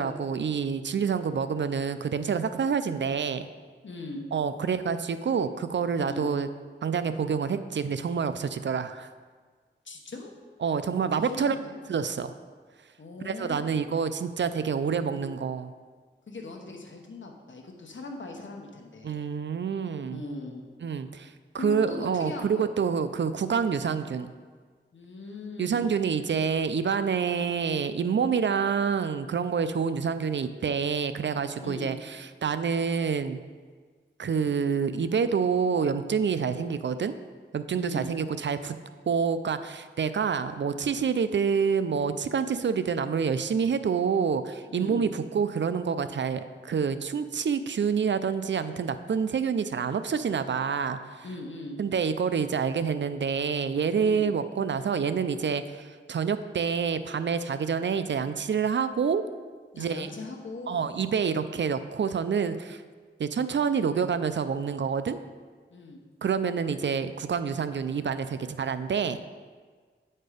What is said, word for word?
하고 이 진리성분 먹으면은 그 냄새가 싹 사라진대. 음. 어, 그래가지고 그거를 나도 당장에 복용을 했지. 근데 정말 없어지더라. 진짜? 어, 정말 마법처럼 없어졌어. 그래서 나는 이거 진짜 되게 오래 먹는 거. 그게 너한테 되게 잘 듣나 보다. 이것도 사람 바이 사람일 텐데. 음, 음. 음. 그, 어, 그리고 또 그 구강 유산균. 음. 유산균이 이제 입안에 잇몸이랑 그런 거에 좋은 유산균이 있대. 그래가지고 이제 나는 그 입에도 염증이 잘 생기거든? 염증도 잘 생기고 잘 붓고, 그러니까 내가 뭐 치실이든 뭐 치간 칫솔이든 아무리 열심히 해도 잇몸이 붓고 그러는 거가 잘, 그 충치균이라든지 아무튼 나쁜 세균이 잘 안 없어지나 봐. 근데 이거를 이제 알게 됐는데 얘를 먹고 나서 얘는 이제 저녁 때 밤에 자기 전에 이제 양치를 하고 이제 양치하고. 어, 입에 이렇게 넣고서는 이제 천천히 녹여가면서 먹는 거거든? 그러면은 이제 구강 유산균이 입 안에서 이렇게 자란대.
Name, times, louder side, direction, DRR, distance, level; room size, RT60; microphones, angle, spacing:
voice 1, 0.0-3.5 4.3-6.5 6.8-9.1 10.6-11.6 11.9-12.3 13.2-15.7 19.0-20.2 20.8-21.3 21.5-24.3 25.6-33.4 34.2-37.1 37.5-38.7 39.1-51.2 51.8-59.2 59.8-60.1 60.7-62.8 63.2-65.2 66.2-69.2, right 6 dB, 65° right, 11 dB, 0.4 m, -27 dB
voice 2, 3.8-4.3 6.0-6.3 9.8-10.3 11.1-11.8 13.0-13.8 16.3-19.1 20.1-20.6 21.6-22.7 24.9-26.0 31.6-31.9 37.7-38.1 44.7-45.0 51.2-51.8 53.9-54.3 59.7-60.9 65.7-66.0, left 2 dB, 70° left, 2 dB, 1.1 m, -40 dB
9.1 x 4.4 x 5.0 m, 1.5 s
wide cardioid pair, 65°, 20 cm